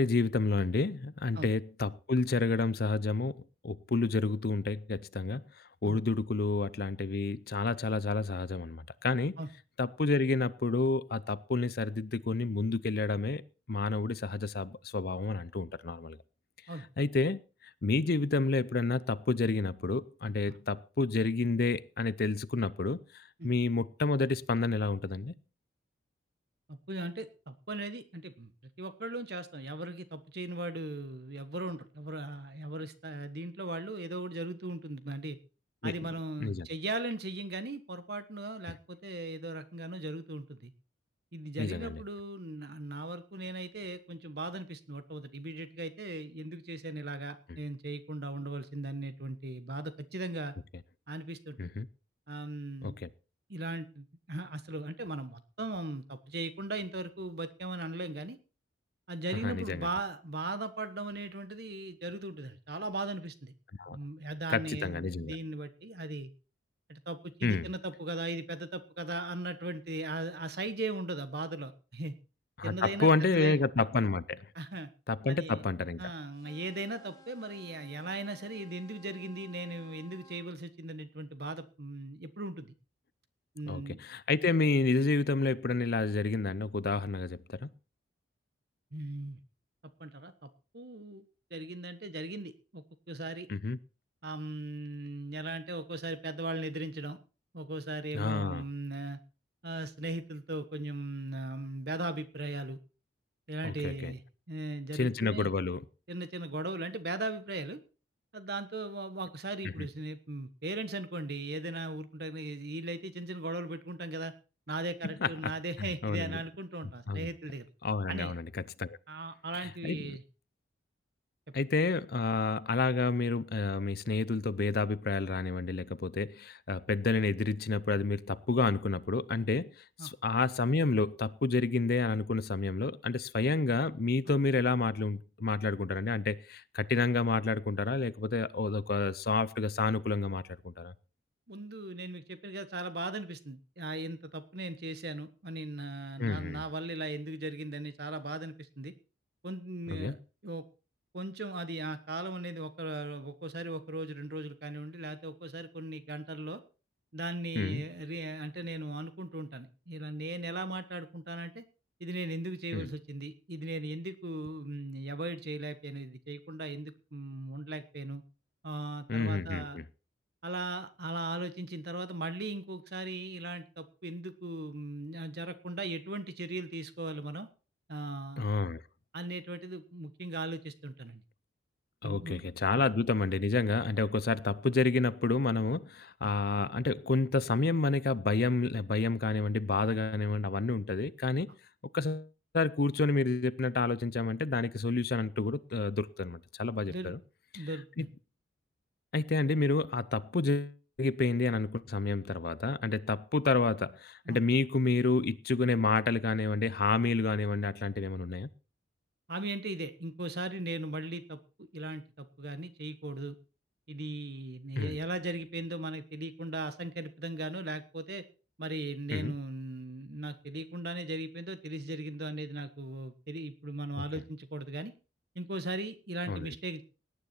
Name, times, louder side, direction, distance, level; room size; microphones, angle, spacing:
voice 1, 0.0-5.4 5.8-9.3 9.8-13.4 13.7-16.2 17.0-17.4 17.8-25.3 35.8-35.9 36.4-36.7 41.6-42.0 47.5-47.6 51.6-51.9 52.8-53.1 59.4-59.9 63.8-64.0 64.5-65.4 67.4-67.7 72.6-74.4 75.1-76.0 83.7-87.7 93.5-93.8 98.1-98.6 103.6-104.1 104.9-105.8 115.0-115.5 115.8-116.4 117.1-117.3 117.8-119.0 119.8-120.0 121.5-129.7 130.0-140.9 146.2-146.6 149.9-150.1 157.6-157.8 162.7-162.9 169.1-169.8 178.4-178.8 182.0-191.5 191.9-192.3 192.5-197.2 197.5-197.6 198.0-198.1 199.1-208.5 214.8-215.0 219.1-219.3 226.3-226.5, left 3 dB, 50° left, 0.6 m, -30 dB
voice 2, 26.7-28.5 28.8-35.4 35.8-40.7 41.3-50.5 51.1-51.7 52.3-53.0 53.5-58.4 59.1-63.5 63.9-66.3 66.9-72.1 72.6-73.6 74.5-74.9 75.3-75.6 76.0-82.7 83.5-84.0 88.9-89.4 90.0-90.5 90.7-91.2 91.5-93.5 94.2-97.2 97.5-99.2 99.6-102.8 103.5-105.5 106.1-107.8 108.3-114.3 114.7-117.7 118.1-118.3 119.1-120.2 130.0-130.1 134.3-134.4 141.5-148.9 149.4-150.2 150.4-150.6 151.1-156.6 157.1-161.6 162.0-168.2 168.6-169.8 170.4-177.5 177.9-178.5 179.1-181.2 182.0-182.5 182.7-182.8 186.2-186.3 196.9-197.1 197.5-198.1 204.2-204.4 209.3-211.4 211.7-213.4 213.9-218.2 218.6-224.9 225.3-226.8, right 2 dB, 55° right, 1.3 m, -38 dB
sound 1, 76.3-80.5, left 2 dB, 20° left, 1.3 m, -57 dB
18.0 x 9.6 x 4.4 m
head